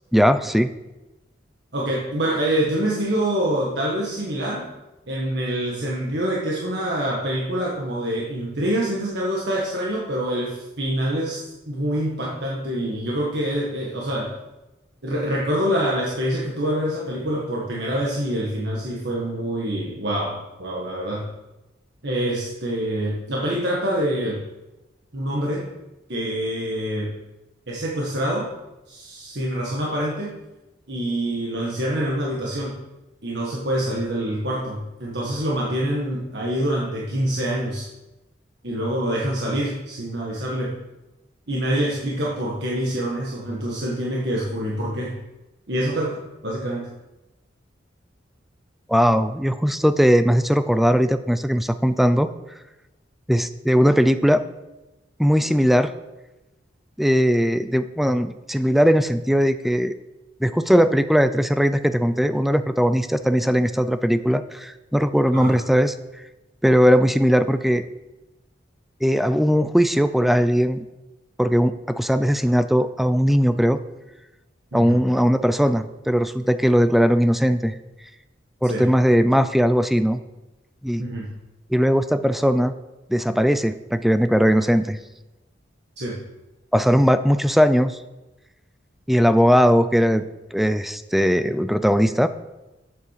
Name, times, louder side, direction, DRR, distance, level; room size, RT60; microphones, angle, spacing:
voice 1, 0.1-0.7 48.9-52.3 53.3-54.4 55.2-55.9 57.0-59.9 60.4-65.9 66.6-67.8 69.0-70.9 71.4-73.8 74.7-77.7 78.6-80.2 80.8-81.1 81.7-82.7 83.1-85.0 86.7-88.0 89.1-90.3 90.5-92.3, equal, ahead, 11 dB, 0.4 m, -19 dB
voice 2, 1.7-4.6 5.1-14.3 15.0-21.2 22.0-24.4 25.1-25.7 26.1-27.1 27.7-28.5 28.9-30.3 30.9-32.8 33.2-37.9 38.6-40.8 41.5-45.2 45.7-46.9 65.3-65.5 74.7-75.0 78.6-78.8 81.0-81.3 86.0-86.2, right 1 dB, 65° right, -3 dB, 1.7 m, -26 dB
8.3 x 7.3 x 6.6 m, 1.0 s
head